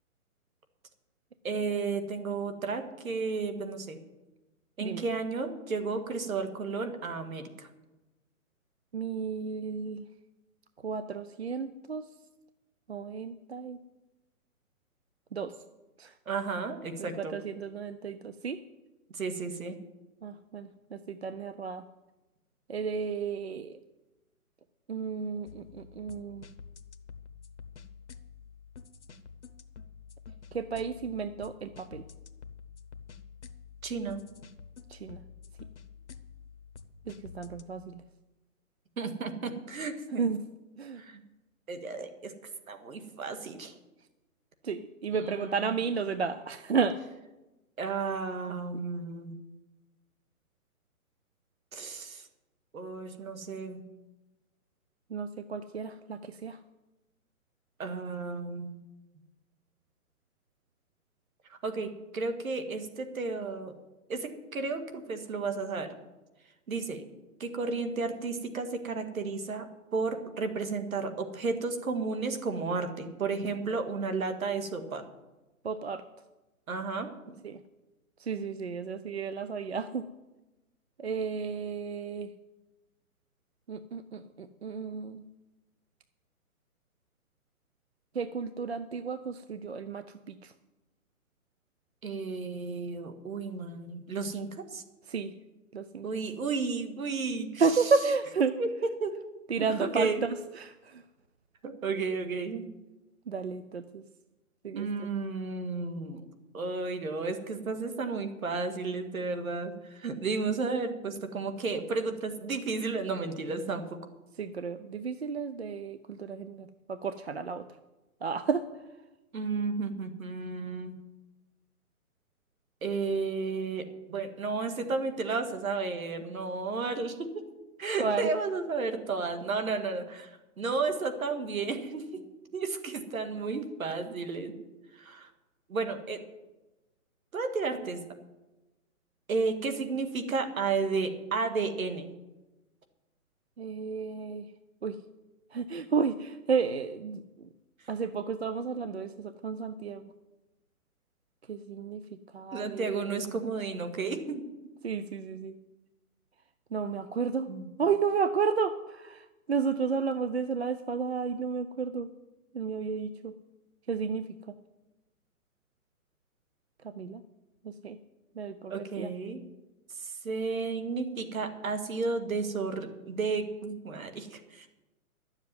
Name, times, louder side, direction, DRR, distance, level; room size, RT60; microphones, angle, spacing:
voice 1, 1.4-4.0 4.8-7.7 16.3-17.4 19.1-19.7 33.8-34.2 39.0-40.2 41.0-41.2 41.7-42.3 42.7-43.7 45.2-45.6 47.8-49.4 51.7-52.3 52.7-53.9 57.8-58.7 61.5-63.7 64.1-66.0 66.7-67.0 67.4-69.7 69.9-75.0 76.7-77.4 92.0-94.8 96.0-97.9 98.6-98.7 99.0-99.1 99.8-100.2 101.6-102.7 104.8-106.2 106.5-114.0 119.3-121.0 122.8-123.8 124.1-127.3 127.8-132.2 132.5-134.5 134.9-135.3 135.7-136.2 137.3-138.0 139.3-142.1 152.5-154.4 157.5-157.7 168.7-169.4 170.0-174.7, right 4 dB, 65° right, 7 dB, 2.1 m, -33 dB
voice 2, 8.9-10.0 10.8-12.0 12.9-13.8 15.3-15.5 16.0-16.1 17.0-18.6 20.2-21.8 22.7-23.7 24.9-26.5 30.5-32.0 34.9-35.2 37.1-38.0 40.2-40.4 40.8-41.0 44.6-47.0 55.1-56.6 75.6-76.0 77.4-77.6 78.2-80.1 81.0-82.3 83.7-85.2 88.1-90.5 95.1-95.3 95.7-96.1 97.6-98.6 99.5-101.0 103.3-104.0 104.6-105.1 114.4-117.6 118.2-118.6 128.0-128.3 143.6-144.5 144.8-145.0 145.5-147.5 147.9-150.1 151.5-152.0 152.3-153.4 154.8-155.6 156.7-157.5 157.8-162.1 162.5-163.3 163.9-164.6 166.8-167.2 167.6-168.0 168.4-169.1, right 5 dB, 45° right, 11 dB, 0.5 m, -32 dB
sound 1, 25.5-37.7, left 6 dB, 50° left, 0.9 m, -49 dB
12.0 x 7.3 x 9.3 m, 1.0 s
hypercardioid pair, 180°, 44 cm